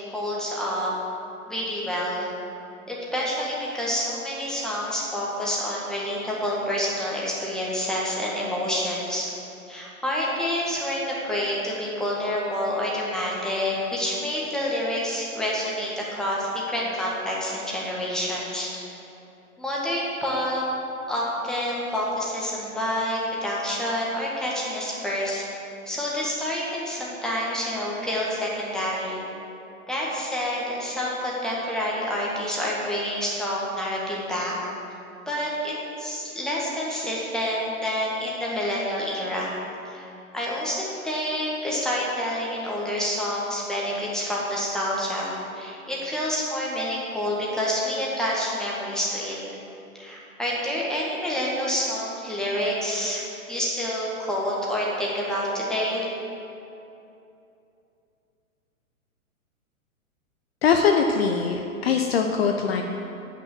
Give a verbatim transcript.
holds up really well, especially because so many songs focus on relatable personal experiences and emotions. Artists weren't afraid to be vulnerable or dramatic, which made the lyrics resonate across different contexts and generations. Modern pop often focuses on vibe, production, or catchiness first, so the story can sometimes, you know, feel secondary. That said, some contemporary artists are bringing strong narrative back, but it's less consistent than in the millennial era. I also think storytelling in older songs benefits from nostalgia. It feels more meaningful because we attach memories to it. Are there any millennial song lyrics you still quote or think about today? Definitely. I still quote line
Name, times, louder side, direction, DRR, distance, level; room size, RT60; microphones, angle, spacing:
voice 1, 0.1-0.9 1.5-2.3 2.9-9.3 9.7-18.8 19.6-20.6 21.1-25.4 25.9-29.2 29.9-34.5 35.3-39.5 39.8-49.4 49.9-53.2 53.5-56.1, equal, ahead, -5 dB, 1.5 m, -28 dB
voice 2, 60.6-62.8, left 6 dB, 45° left, 3 dB, 0.7 m, -22 dB
8.7 x 6.0 x 7.4 m, 2.8 s
figure-of-eight pair, 110°, 42 cm